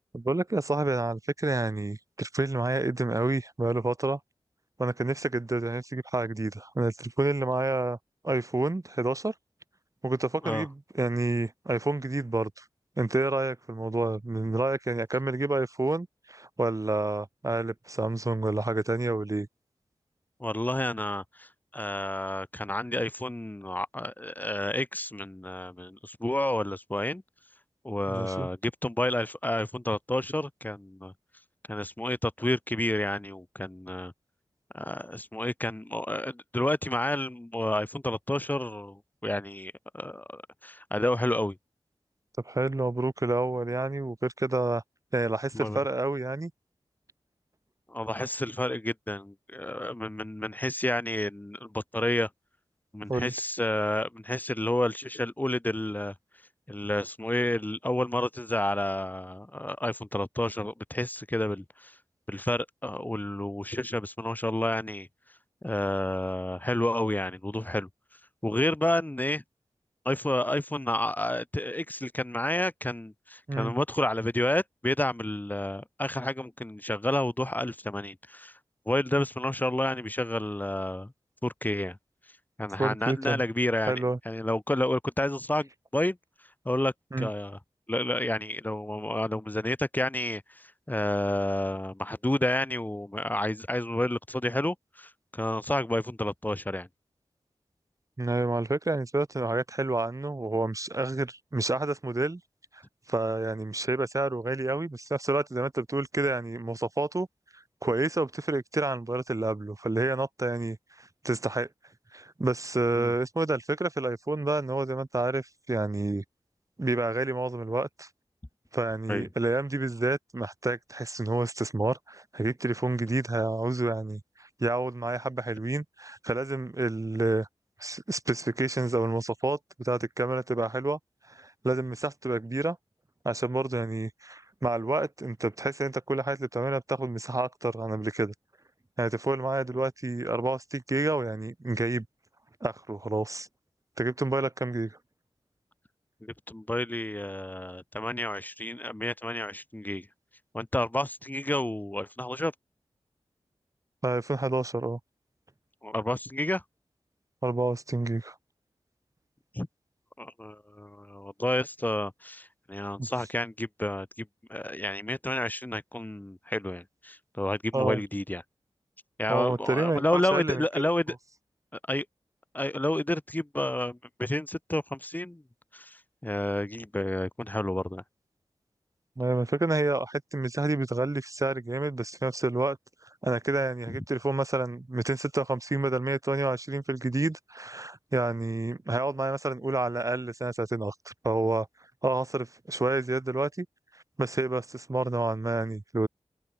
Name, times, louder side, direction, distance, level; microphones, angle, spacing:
voice 1, 0.1-4.2 4.8-8.0 8.2-9.3 10.0-12.6 13.0-19.5 28.1-28.5 42.5-44.8 45.1-46.5 53.1-53.3 73.5-73.7 82.8-83.4 83.9-84.2 87.1-87.3 98.2-102.4 102.7-102.8 103.1-107.3 107.5-111.7 112.1-116.2 116.8-118.1 118.7-127.5 127.8-131.0 131.3-132.8 133.3-138.3 139.0-142.1 142.6-143.5 144.0-145.0 154.0-155.0 157.4-158.4 163.0-163.1 167.7-168.0 169.3-170.6 179.2-182.8 183.0-191.7 192.0-193.7 193.9-196.1, right 2 dB, 30° right, 1.8 m, -29 dB
voice 2, 20.4-27.2 27.8-31.1 31.7-34.1 34.7-41.6 45.5-45.8 47.9-52.3 52.9-56.1 56.7-61.9 62.3-65.1 65.6-67.9 68.4-69.4 70.1-78.5 78.9-81.1 81.4-82.0 82.6-86.2 86.7-87.6 87.9-96.9 113.0-113.1 119.1-119.3 146.2-150.1 150.5-152.5 155.8-156.6 159.5-159.7 160.2-168.4 169.2-171.1 171.9-172.1 172.5-175.4 175.7-178.0 183.9-184.0, left 1 dB, 15° left, 1.8 m, -30 dB
wide cardioid pair, 90°, 11 cm